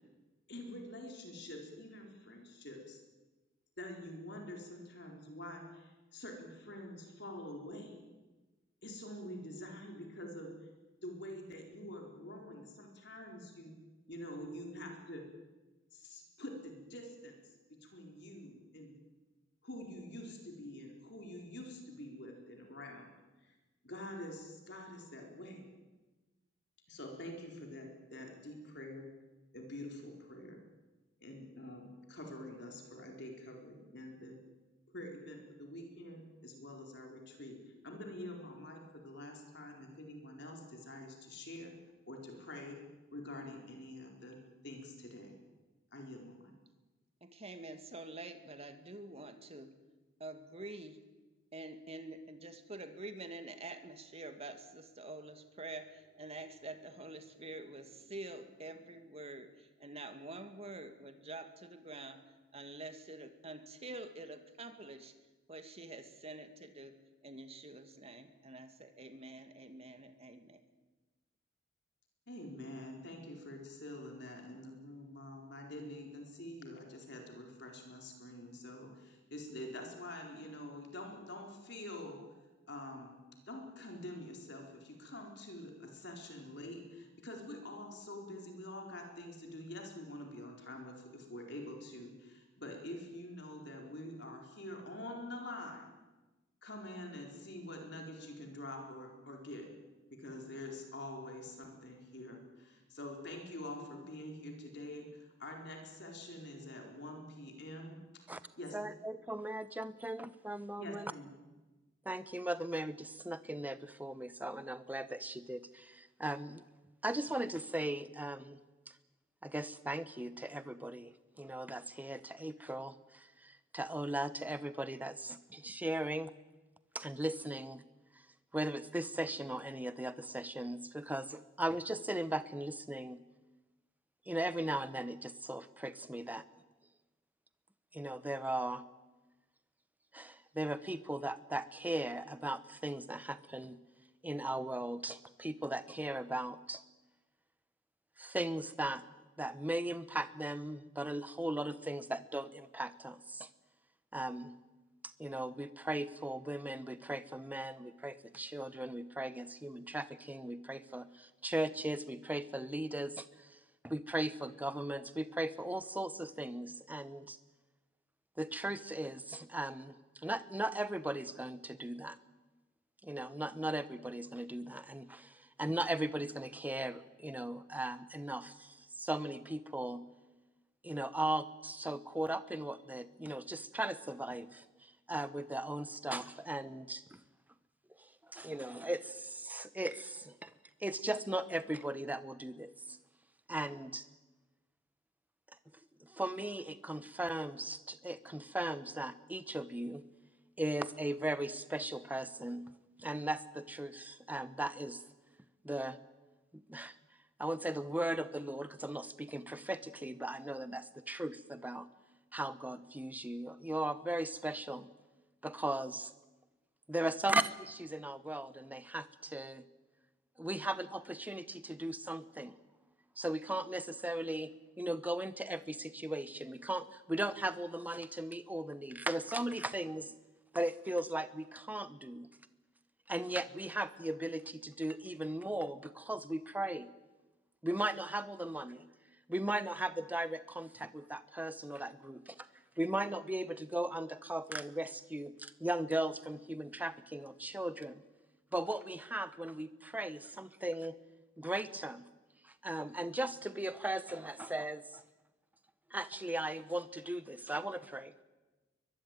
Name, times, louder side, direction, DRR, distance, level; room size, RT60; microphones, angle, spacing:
voice 1, 0.5-3.0 3.8-8.0 8.8-10.5 11.0-13.7 14.1-15.3 15.9-17.4 17.8-18.9 19.6-23.1 23.4-23.5 23.8-25.6 26.9-29.1 29.5-30.6 31.2-34.4 34.9-37.6 37.8-41.7 42.1-42.8 43.1-44.4 44.6-45.4 45.9-46.5 72.3-82.2 82.7-83.2 83.5-95.9 96.6-99.7 100.1-108.2 108.6-108.8 110.8-111.4, left 1 dB, 65° left, 3 dB, 4.4 m, -47 dB
voice 2, 47.2-49.7 50.2-51.0 51.5-62.2 62.5-65.1 65.5-66.9 67.2-70.6, right 2 dB, 35° right, 8 dB, 2.3 m, -47 dB
voice 3, 108.7-111.1 112.0-116.6 117.0-118.6 119.4-126.3 126.9-127.8 128.5-133.2 134.3-136.4 137.9-138.8 140.1-143.8 144.2-146.8 148.2-149.0 149.4-153.5 154.1-154.5 155.2-163.6 163.8-167.4 168.4-172.2 173.0-180.0 180.8-187.2 188.0-190.5 190.8-193.0 193.5-194.0 196.0-200.0 200.6-202.6 203.0-205.0 205.6-206.0 206.5-206.9 207.4-211.9 212.3-214.9 215.4-216.1 216.9-219.7 220.4-222.6 223.2-230.1 230.5-232.3 233.1-236.9 237.6-238.8 239.3-242.5 242.8-248.0 248.5-251.0 251.4-252.1 252.4-255.0 255.9-258.2, right 1 dB, 10° right, 14 dB, 1.0 m, -38 dB
22.5 x 21.5 x 9.2 m, 1.1 s
head